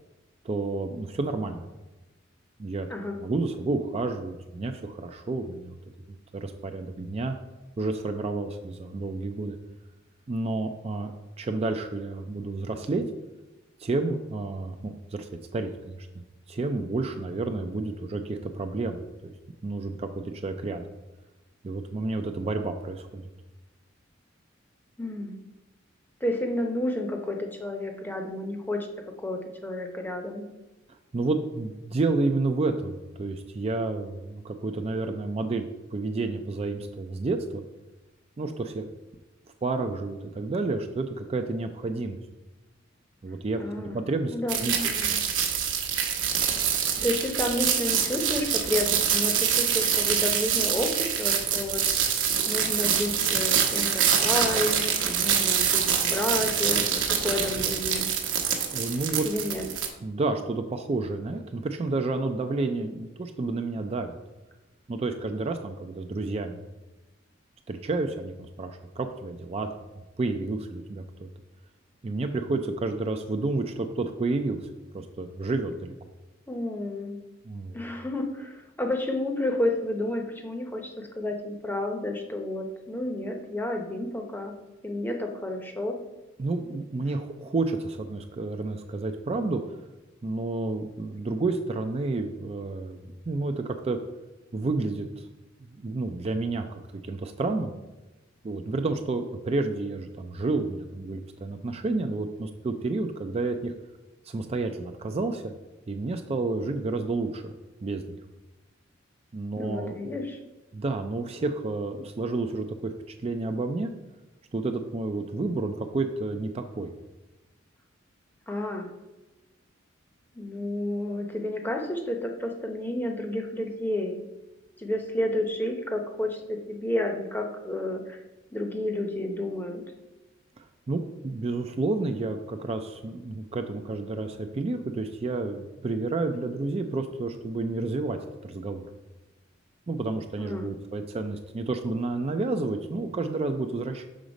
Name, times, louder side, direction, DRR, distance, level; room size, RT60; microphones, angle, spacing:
voice 1, 0.4-1.7 2.6-2.9 3.2-5.8 6.1-7.4 7.8-9.6 10.3-11.1 11.4-13.0 13.8-19.3 19.6-20.1 20.3-20.9 21.6-23.3 31.1-37.6 38.4-38.9 39.6-42.2 43.2-45.2 58.7-59.3 60.0-64.2 64.9-66.6 67.7-69.8 70.2-71.3 72.0-75.9 77.4-77.8 86.4-89.8 90.2-94.0 94.5-95.3 95.7-96.7 97.0-97.7 98.4-103.7 104.2-105.5 105.9-107.5 107.8-108.2 109.3-110.1 110.7-113.9 114.5-116.9 130.6-138.9 139.9-144.1, right 3 dB, 30° right, 6 dB, 0.4 m, -30 dB
voice 2, 25.0-25.3 26.2-28.9 29.2-30.5 43.6-44.0 44.3-45.2 47.0-51.8 52.5-58.1 59.2-59.6 76.5-77.1 77.7-84.5 84.8-85.9 109.6-110.4 118.5-118.9 120.4-124.2 124.8-128.2 128.5-129.8 140.4-140.7, left 1 dB, 10° left, 3 dB, 0.7 m, -31 dB
sound 1, 44.5-59.9, right 8 dB, 65° right, 0.9 m, -25 dB
6.3 x 3.9 x 5.1 m, 1.1 s
head